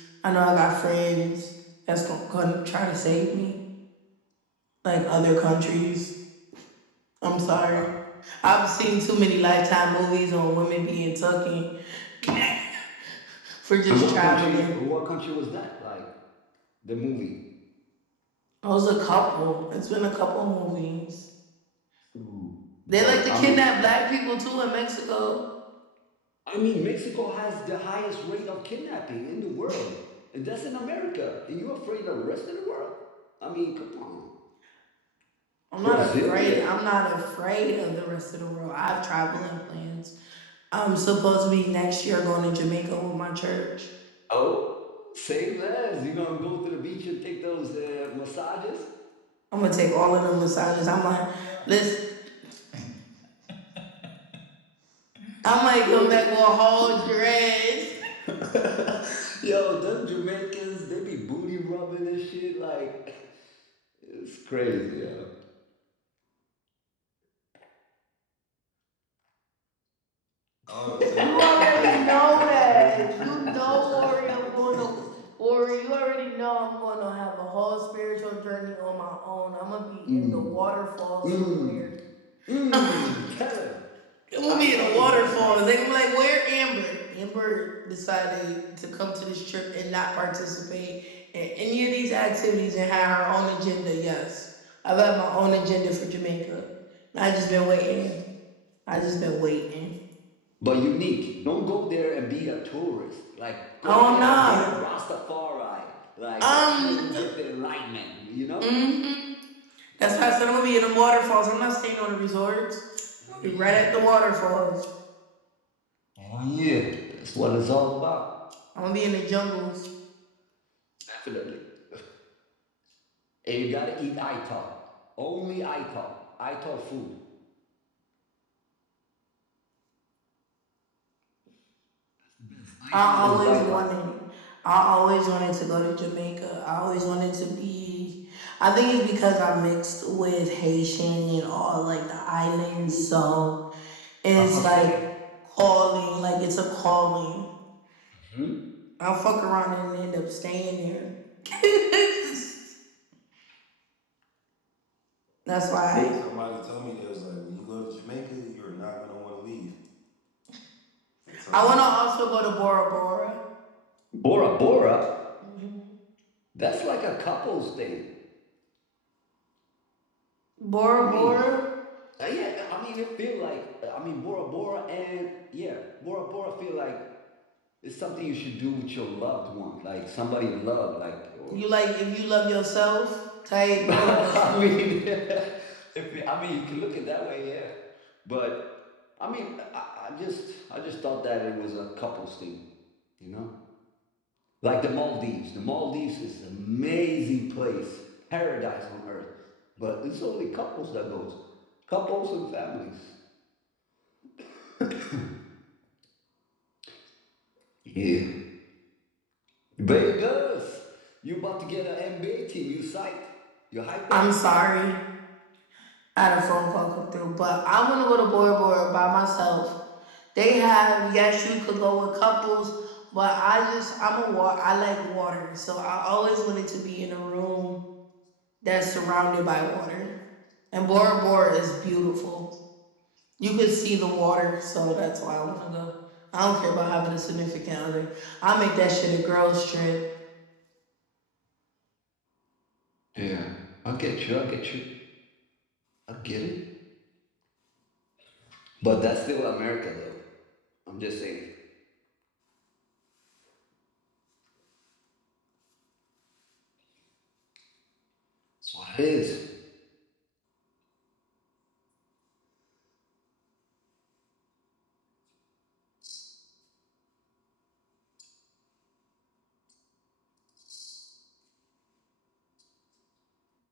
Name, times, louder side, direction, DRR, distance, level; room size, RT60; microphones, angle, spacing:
voice 1, 0.2-1.5 1.9-3.5 4.8-6.1 6.5-6.6 7.2-7.9 8.3-14.7 18.6-21.2 22.9-25.4 29.7-29.8 35.7-43.9 49.5-52.0 52.7-52.9 55.4-58.1 71.2-75.0 75.4-81.9 82.7-83.2 84.3-94.5 94.8-96.7 97.1-98.2 98.9-99.9 103.8-104.7 106.4-107.2 108.6-109.3 110.0-112.8 113.3-114.8 118.8-119.9 132.9-144.9 145.5-147.5 149.0-151.1 151.4-152.5 155.5-156.1 161.3-163.3 165.5-165.9 170.6-171.6 181.5-183.2 183.5-184.5 214.1-215.0 216.2-219.7 220.1-227.8 228.6-230.1 230.7-232.4 233.4-235.9 236.3-240.0, right 4 dB, 80° right, 2 dB, 0.6 m, -24 dB
voice 2, 13.9-16.0 16.8-17.3 22.1-22.5 23.0-23.6 26.5-30.0 30.3-32.9 33.4-34.3 35.8-36.7 44.3-48.8 51.4-51.7 55.1-55.4 55.9-56.3 58.2-63.5 64.1-65.3 70.7-70.8 71.2-72.2 72.6-72.7 80.0-80.5 81.2-81.9 82.5-83.8 84.5-85.6 100.6-103.6 103.8-105.9 106.2-108.7 113.2-113.8 116.2-116.9 117.2-118.2 121.1-121.6 121.9-122.0 123.5-124.7 125.2-126.1 126.4-127.1 132.4-133.8 142.8-143.1 144.4-145.0 148.2-148.5 155.9-156.1 164.2-165.0 166.5-168.1 170.9-171.4 172.2-175.3 175.5-177.0 177.8-181.6 183.8-187.7 188.3-188.5 189.2-192.6 193.2-193.5 194.6-198.0 198.3-199.2 199.8-201.3 201.9-203.1 204.4-205.3 206.9-207.0 207.9-208.3 209.8-210.8 211.2-213.2 213.7-214.2 243.1-243.6 243.8-244.8 246.1-246.5 248.8-250.2 250.9-251.4 258.6-259.4 266.0-266.2 270.7-271.0, left 2 dB, 25° left, 1 dB, 0.6 m, -29 dB
voice 3, 70.7-75.1 156.2-159.7 161.3-161.9, left 3 dB, 60° left, 1 dB, 0.7 m, -36 dB
3.5 x 3.1 x 2.8 m, 1.2 s
cardioid pair, 85°, 33 cm